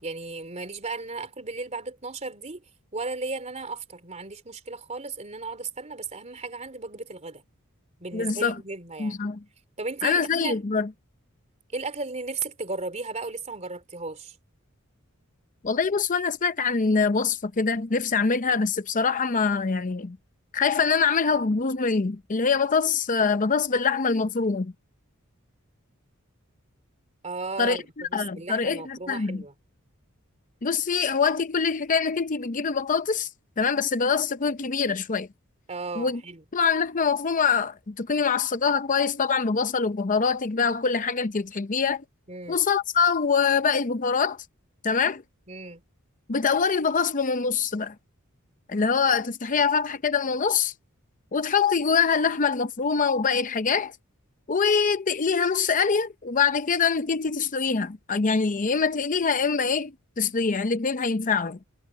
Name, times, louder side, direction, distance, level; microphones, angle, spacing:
voice 1, 0.0-2.6 2.9-7.4 8.0-9.2 9.8-10.6 11.7-14.3 27.2-29.5 35.7-36.4 42.3-42.6 45.5-45.8, right 3 dB, 30° right, 3.0 m, -35 dB
voice 2, 8.1-8.6 9.0-9.4 10.0-10.9 15.6-20.2 20.5-24.7 27.6-29.4 30.6-33.3 33.6-35.3 36.0-36.2 36.5-42.0 42.5-44.4 44.8-45.2 46.3-47.9 48.7-50.7 51.3-53.9 54.5-61.6, left 5 dB, 40° left, 0.7 m, -24 dB
head